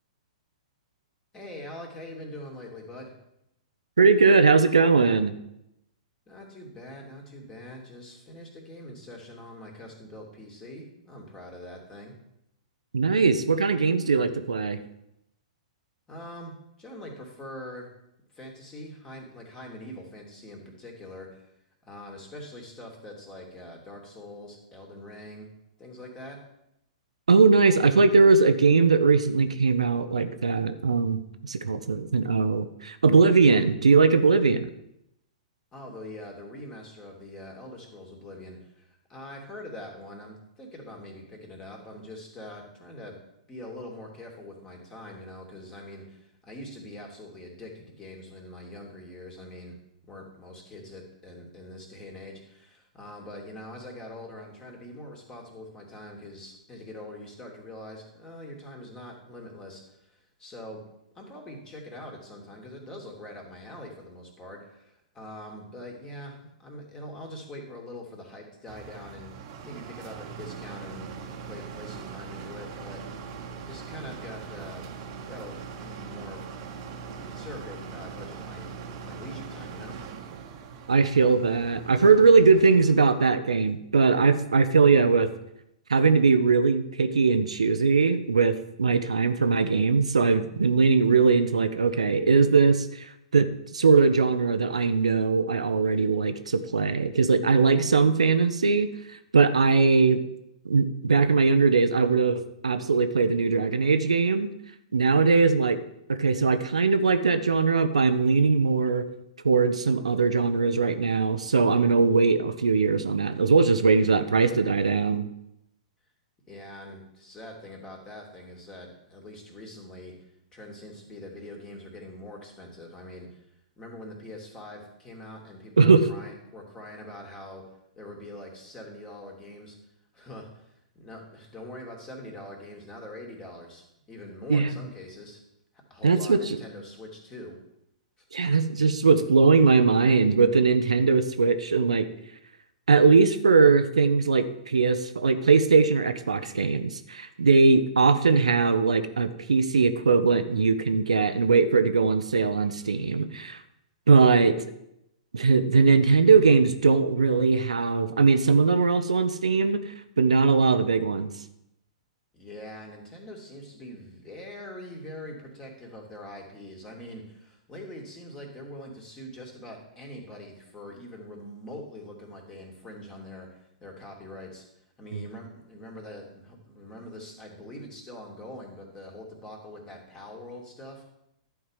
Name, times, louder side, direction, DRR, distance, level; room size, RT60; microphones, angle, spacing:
voice 1, 1.3-3.1 6.3-12.1 16.1-16.5 16.8-17.9 18.3-21.5 21.8-25.5 25.8-26.4 35.7-43.2 43.5-49.8 50.1-60.8 61.1-69.3 69.6-71.2 71.4-73.0 73.7-74.9 75.3-76.4 77.2-78.7 79.0-80.0 116.5-123.4 123.8-127.6 128.0-129.8 130.1-135.4 135.9-137.6 138.2-138.3 162.3-174.6 175.0-181.0, left 1 dB, 20° left, 0 dB, 2.6 m, -43 dB
voice 2, 4.0-5.3 12.9-14.8 27.3-34.7 80.9-85.3 85.9-93.1 93.3-98.9 99.3-100.2 100.6-104.5 104.9-105.8 106.1-109.0 109.4-115.3 125.8-126.0 134.5-134.7 136.0-136.6 138.3-142.1 142.9-153.6 154.1-154.5 155.3-159.8 160.2-161.3 175.1-175.2, right 4 dB, 80° right, 10 dB, 0.7 m, -20 dB
sound 1, 68.7-83.4, right 6 dB, 45° right, 1.2 m, -41 dB
11.0 x 4.7 x 7.3 m, 0.82 s
figure-of-eight pair, 110°, 3 cm